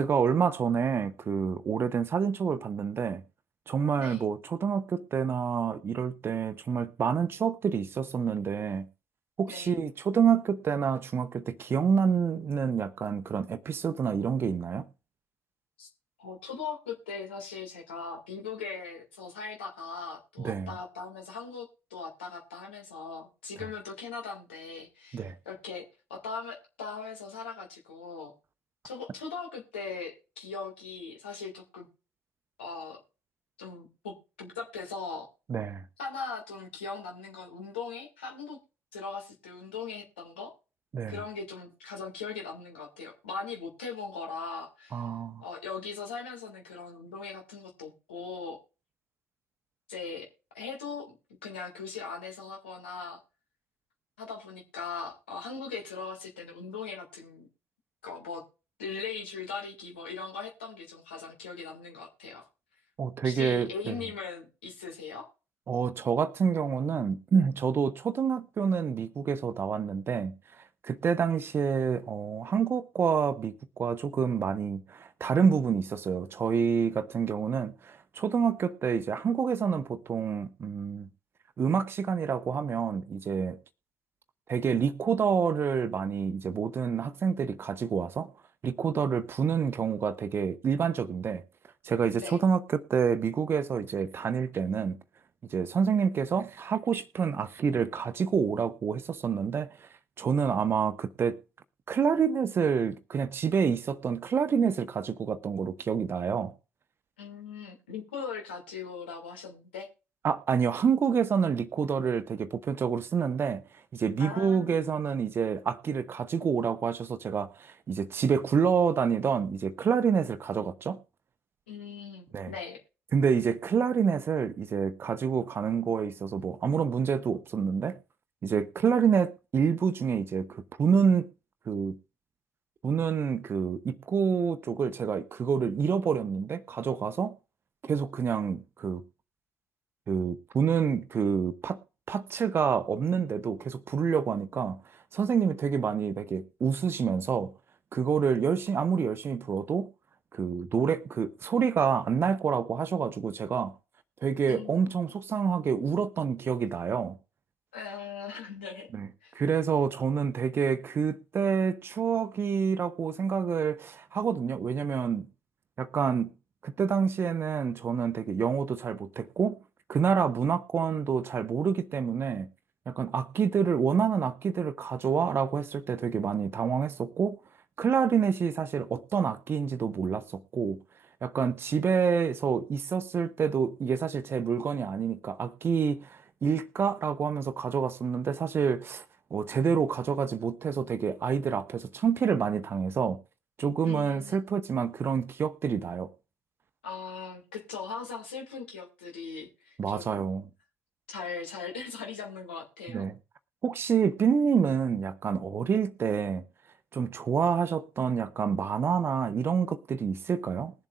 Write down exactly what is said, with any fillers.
제가 얼마 전에 그 오래된 사진첩을 봤는데 정말 네. 뭐 초등학교 때나 이럴 때 정말 많은 추억들이 있었었는데 네. 혹시 초등학교 때나 중학교 때 기억나는 약간 그런 에피소드나 이런 게 있나요? 어 초등학교 때 사실 제가 미국에서 살다가 또 왔다 네. 갔다 하면서 한국도 왔다 갔다 하면서 네. 지금은 또 캐나다인데 네. 이렇게 왔다 갔다 하면서 살아 가지고 초 초등학교 때 기억이 사실 조금 어 좀 복 복잡해서 네. 하나 좀 기억 남는 건 운동회 한국 들어갔을 때 운동회 했던 거 네. 그런 게 좀 가장 기억에 남는 것 같아요. 많이 못 해본 거라 아. 어 여기서 살면서는 그런 운동회 같은 것도 없고 이제 해도 그냥 교실 안에서 하거나 하다 보니까 어 한국에 들어갔을 때는 운동회 같은 거 뭐 릴레이 줄다리기 뭐 이런 거 했던 게 좀 가장 기억에 남는 것 같아요. 어 혹시 되게 A님 네. 님은 있으세요? 어 저 같은 경우는 저도 초등학교는 미국에서 나왔는데 그때 당시에 어 한국과 미국과 조금 많이 다른 부분이 있었어요. 저희 같은 경우는 초등학교 때 이제 한국에서는 보통 음 음악 시간이라고 하면 이제 되게 리코더를 많이 이제 모든 학생들이 가지고 와서 리코더를 부는 경우가 되게 일반적인데 제가 이제 네. 초등학교 때 미국에서 이제 다닐 때는 이제 선생님께서 하고 싶은 악기를 가지고 오라고 했었었는데 저는 아마 그때 클라리넷을 그냥 집에 있었던 클라리넷을 가지고 갔던 거로 기억이 나요. 음. 리코더를 가지고라고 하셨는데 아, 아니요. 한국에서는 리코더를 되게 보편적으로 쓰는데, 이제 아. 미국에서는 이제 악기를 가지고 오라고 하셔서 제가 이제 집에 굴러다니던 이제 클라리넷을 가져갔죠. 음. 네. 네. 근데 이제 클라리넷을 이제 가지고 가는 거에 있어서 뭐 아무런 문제도 없었는데, 이제 클라리넷 일부 중에 이제 그 부는 그 부는 그 입구 쪽을 제가 그거를 잃어버렸는데 가져가서 계속 그냥 그 그 부는 그 파, 파츠가 없는데도 계속 부르려고 하니까 선생님이 되게 많이 되게 웃으시면서 그거를 열심히 아무리 열심히 불어도 그 노래 그 소리가 안 날 거라고 하셔가지고 제가 되게 음. 엄청 속상하게 울었던 기억이 나요. 아 네. 네. 그래서 저는 되게 그때 추억이라고 생각을 하거든요. 왜냐면 약간 그때 당시에는 저는 되게 영어도 잘 못했고 그 나라 문화권도 잘 모르기 때문에 약간 악기들을 원하는 악기들을 가져와라고 했을 때 되게 많이 당황했었고 클라리넷이 사실 어떤 악기인지도 몰랐었고 약간 집에서 있었을 때도 이게 사실 제 물건이 아니니까 악기 일까라고 하면서 가져갔었는데 사실 어, 제대로 가져가지 못해서 되게 아이들 앞에서 창피를 많이 당해서 조금은 음. 슬프지만 그런 기억들이 나요. 아 그쵸. 항상 슬픈 기억들이 좀 맞아요. 잘 잘 자리 잡는 것 같아요. 네. 혹시 삐님은 약간 어릴 때 좀 좋아하셨던 약간 만화나 이런 것들이 있을까요?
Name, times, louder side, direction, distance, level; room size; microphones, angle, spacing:
voice 1, 0.0-3.2 3.7-8.9 9.4-14.9 20.4-20.7 25.1-25.4 35.5-35.8 40.9-41.2 44.9-45.4 63.0-63.9 65.7-70.3 70.8-81.1 81.6-83.6 84.5-88.3 88.6-91.4 91.8-95.0 95.5-99.9 100.2-101.4 101.9-106.5 110.2-113.6 113.9-121.0 122.3-122.5 123.1-128.0 128.4-131.3 131.7-132.0 132.8-137.4 137.8-139.0 140.1-141.8 142.1-144.8 145.1-147.5 147.9-149.9 150.3-153.7 154.2-157.2 158.9-159.1 159.3-165.3 165.8-166.3 166.6-169.6 169.9-172.5 172.9-177.4 177.8-180.8 181.2-189.0 189.3-193.2 193.6-196.1 199.8-200.5 202.9-203.1 203.6-206.4 206.9-210.7, right 6 dB, 40° right, 0.9 m, -28 dB
voice 2, 4.0-4.3 9.5-9.8 15.8-15.9 16.2-25.8 26.1-28.3 28.8-31.9 32.6-33.0 33.6-35.3 36.0-38.6 38.9-40.5 41.1-45.1 45.4-48.6 49.9-50.3 50.5-51.1 51.4-53.2 54.2-57.5 58.0-58.4 58.8-62.5 63.2-65.3 71.3-71.5 92.2-92.4 107.2-109.9 114.2-114.8 121.7-122.8 154.5-154.9 157.7-158.9 159.2-159.4 193.9-194.4 196.8-200.2 201.1-203.1, left 5 dB, 80° left, 1.9 m, -40 dB
21.0 x 7.3 x 2.4 m
figure-of-eight pair, 45°, 6 cm